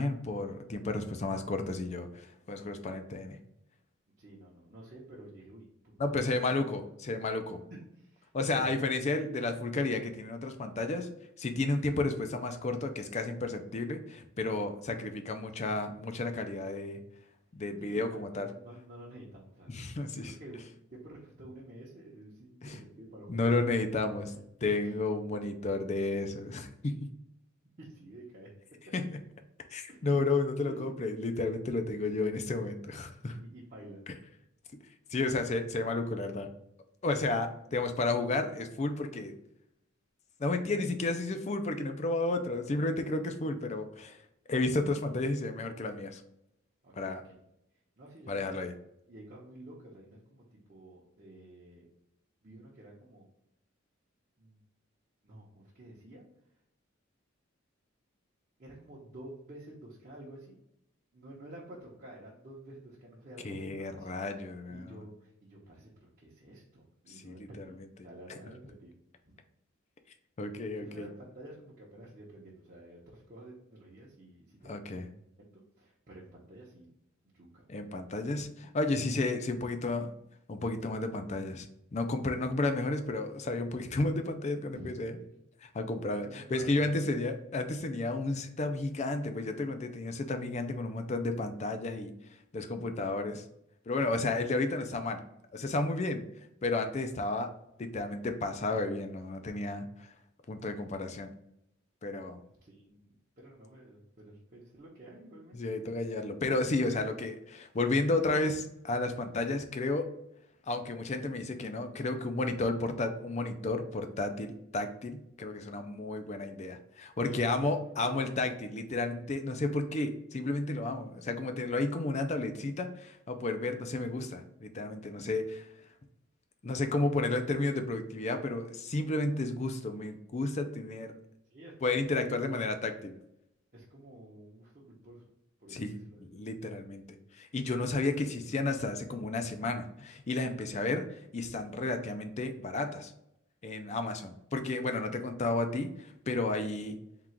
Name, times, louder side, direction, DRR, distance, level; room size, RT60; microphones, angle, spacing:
voice 1, 0.0-3.4 6.0-7.6 8.3-11.1 11.4-17.0 17.5-18.5 19.7-20.3 22.6-22.8 23.3-24.3 24.6-27.1 28.9-29.1 29.7-33.4 35.1-36.5 37.0-39.3 40.4-44.2 44.5-46.2 46.9-47.2 48.3-48.7 63.4-65.0 67.2-67.9 70.4-71.1 74.7-75.1 77.7-80.1 80.5-81.7 81.9-85.1 85.6-92.1 92.5-93.4 93.9-95.2 95.5-96.2 96.6-97.5 97.8-100.1 100.5-101.3 102.0-102.4 105.5-110.1 110.7-125.7 126.6-131.1 131.8-133.1 135.7-135.9 136.2-137.0 137.3-143.1 143.6-147.0, left 2 dB, 35° left, 7 dB, 0.4 m, -32 dB
voice 2, 4.2-6.3 7.7-8.7 15.5-15.6 17.8-23.7 24.2-24.4 24.8-25.0 27.8-28.5 28.8-28.9 29.9-30.2 30.7-31.0 33.4-34.0 46.8-47.4 48.0-48.6 49.1-51.9 52.4-53.3 54.4-54.6 55.2-56.2 58.6-60.6 61.1-64.1 64.7-67.8 68.0-68.9 70.7-74.9 75.4-76.9 77.2-77.6 84.7-85.3 86.2-87.1 90.5-90.9 102.6-105.6 117.2-117.7 118.0-118.3 131.5-132.6 133.7-135.3 135.6-136.2 138.3-138.5, right 1 dB, 40° right, -6 dB, 0.8 m, -50 dB
3.7 x 2.4 x 4.3 m, 0.80 s
head